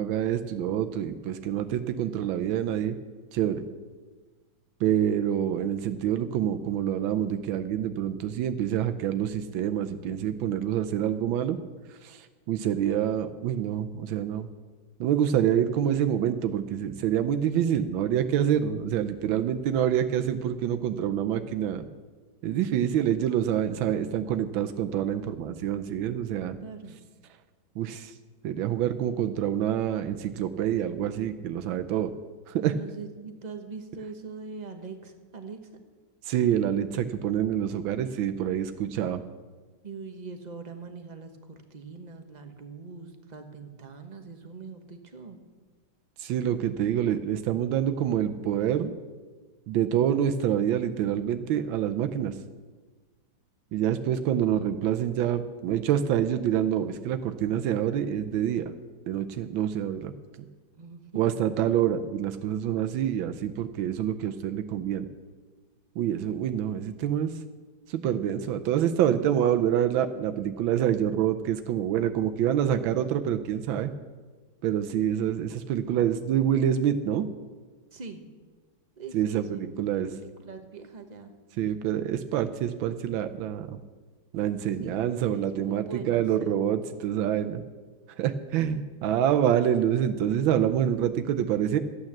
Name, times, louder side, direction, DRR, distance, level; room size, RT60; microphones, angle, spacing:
voice 1, 0.0-2.9 3.3-3.6 4.8-11.6 12.0-14.5 15.0-21.9 22.4-26.6 27.8-28.1 28.4-32.1 32.5-32.7 36.2-39.2 46.2-48.9 49.7-52.3 53.7-58.7 59.1-60.1 61.2-65.0 66.0-67.3 67.9-73.9 74.6-77.3 79.1-80.2 81.6-83.7 84.3-87.6 88.2-91.8, right 10 dB, 85° right, 8 dB, 1.4 m, -26 dB
voice 2, 26.6-27.0 32.7-35.6 39.8-45.4 60.8-61.2 77.9-78.2 79.0-79.6 80.0-81.3 84.8-84.9 85.3-86.5, right 5 dB, 30° right, 6 dB, 0.9 m, -42 dB
13.0 x 9.0 x 7.2 m, 1.4 s
omnidirectional pair, 2.1 m